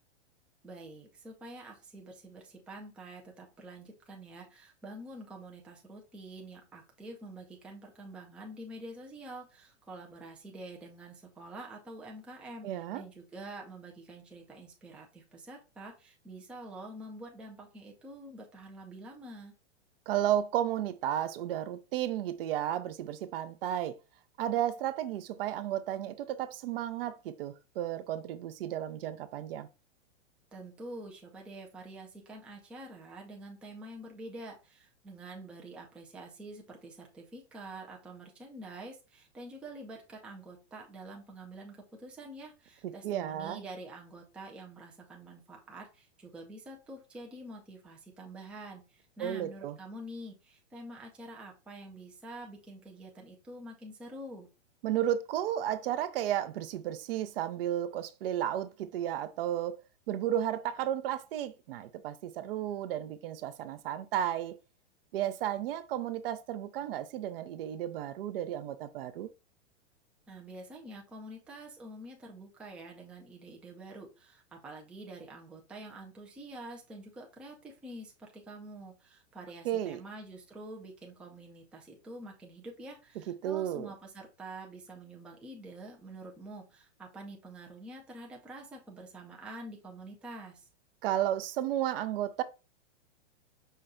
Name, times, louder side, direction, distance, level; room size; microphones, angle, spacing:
voice 1, 0.6-12.7 12.9-19.5 30.5-54.5 70.3-90.7, right 1 dB, 5° right, 0.4 m, -47 dB
voice 2, 12.6-13.0 20.1-24.0 24.4-29.7 42.8-43.6 49.2-49.8 54.8-59.8 60.1-64.6 65.1-69.3 79.6-80.0 83.3-83.9 91.0-92.4, right 11 dB, 55° right, 0.5 m, -33 dB
5.4 x 2.2 x 3.6 m
hypercardioid pair, 135°, 35 cm